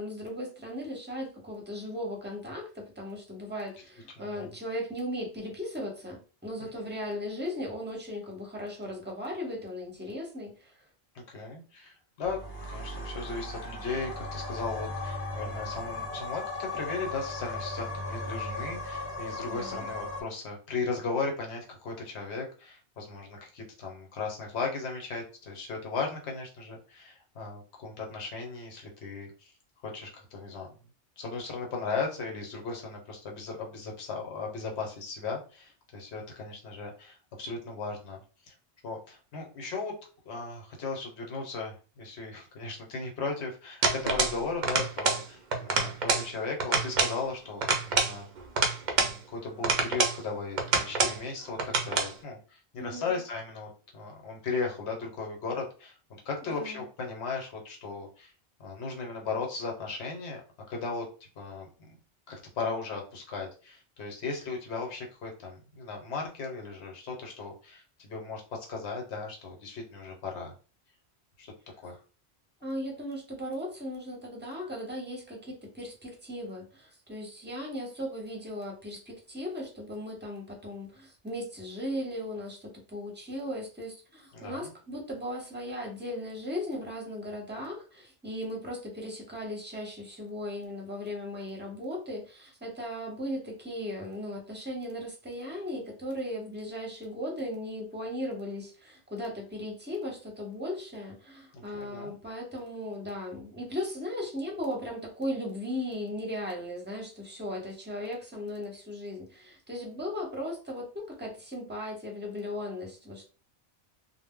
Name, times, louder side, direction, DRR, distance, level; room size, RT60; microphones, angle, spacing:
voice 1, 0.0-10.7 19.5-19.9 52.8-53.2 56.5-56.8 72.6-113.2, left 1 dB, 10° right, -1 dB, 0.6 m, -37 dB
voice 2, 4.2-4.5 6.8-6.9 11.1-12.4 12.7-29.5 29.9-30.7 31.2-38.5 38.8-39.9 40.2-48.3 48.9-55.9 56.2-58.3 58.6-60.4 60.7-61.1 61.4-61.7 62.3-70.5 71.4-71.9 84.3-84.7 101.5-102.1, left 4 dB, 80° left, 0 dB, 1.1 m, -36 dB
sound 1, 12.2-20.2, left 2 dB, 55° left, 0.7 m, -37 dB
sound 2, 43.8-44.4 44.6-45.2 45.5-46.3 46.6-47.2 47.6-49.2 49.6-50.2 50.6-51.2 51.6-52.1, right 4 dB, 55° right, 0.5 m, -26 dB
2.1 x 2.0 x 3.5 m, 0.36 s
omnidirectional pair, 1.1 m